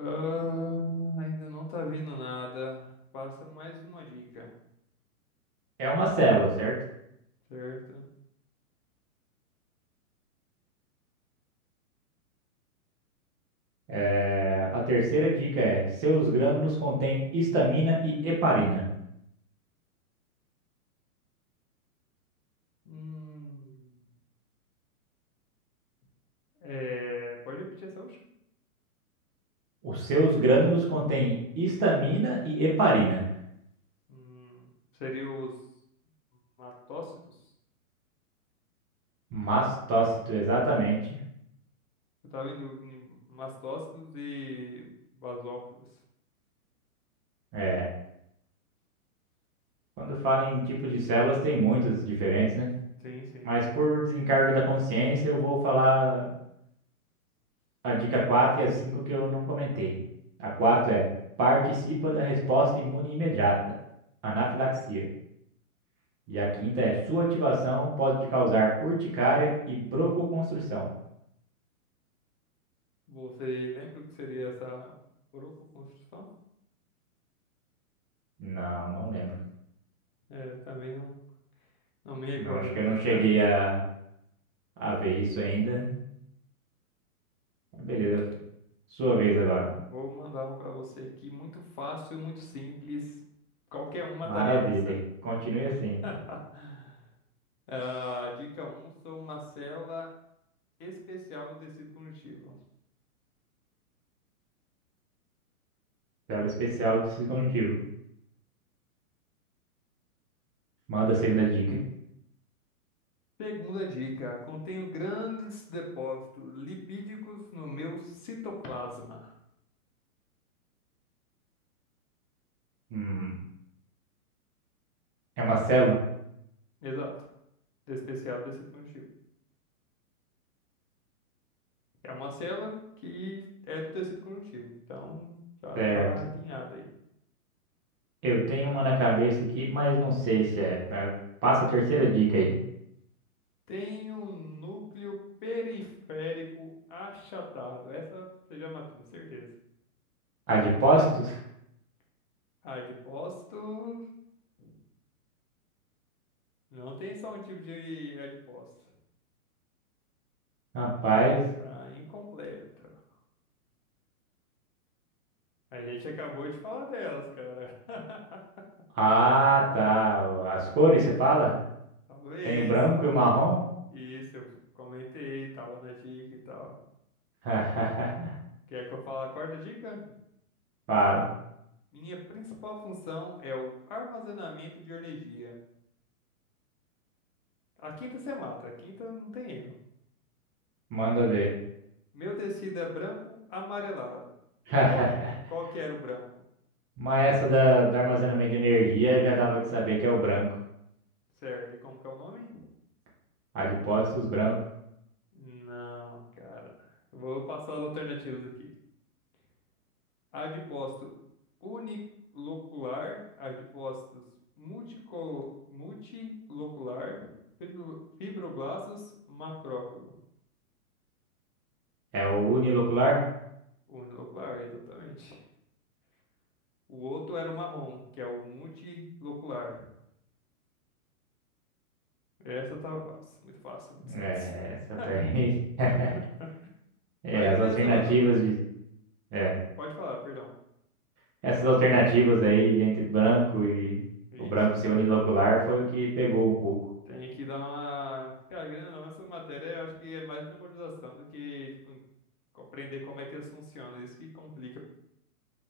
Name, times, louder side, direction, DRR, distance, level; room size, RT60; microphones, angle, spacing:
voice 1, 0.0-4.5 7.5-8.0 22.8-24.1 26.6-28.3 34.1-34.7 35.0-35.6 36.6-37.3 42.3-45.8 53.0-53.5 73.1-74.9 75.3-76.3 79.1-79.2 80.3-81.1 82.0-83.3 89.9-93.1 93.7-94.9 96.0-97.0 97.7-100.1 100.8-102.6 113.4-119.3 126.8-127.2 127.9-129.1 132.0-135.4 135.6-136.8 143.7-149.5 152.6-154.0 154.6-154.8 156.7-158.6 161.6-162.9 165.7-168.4 172.1-172.7 173.9-174.5 174.7-176.7 178.7-180.1 181.9-185.6 187.8-189.8 192.1-194.3 194.9-195.0 195.5-196.3 201.4-202.6 205.3-206.7 207.1-208.7 210.3-211.1 211.6-212.0 212.3-214.2 214.6-217.3 217.6-220.1 223.9-225.4 226.9-229.8 232.4-234.6 235.0-235.2 236.4-236.7 237.3-238.1 239.8-240.5 244.3-244.6 247.1-252.0 252.5-254.8, left 2 dB, 35° left, 1 dB, 0.7 m, -38 dB
voice 2, 5.8-6.8 13.9-18.8 29.8-33.3 39.3-41.0 47.5-47.9 50.0-52.7 53.4-56.3 57.8-60.0 60.4-61.0 61.4-63.8 64.2-65.1 66.3-70.9 78.4-79.3 82.4-83.8 84.8-86.0 87.8-88.2 88.9-89.7 94.3-94.9 95.2-96.0 106.3-107.8 110.9-111.8 122.9-123.4 125.4-126.0 135.7-136.1 138.2-141.1 141.4-142.6 150.5-151.3 160.7-161.4 169.0-171.6 172.4-173.6 177.4-178.3 180.9-181.3 190.9-191.5 194.7-195.3 197.0-200.5 203.5-204.6 222.1-223.3 234.1-235.5 235.8-236.1 237.2-238.5 239.3-239.6 241.4-244.0 244.4-246.8, right 2 dB, 25° right, -4 dB, 0.8 m, -25 dB
2.8 x 2.6 x 3.4 m, 0.75 s
figure-of-eight pair, 120°, 44 cm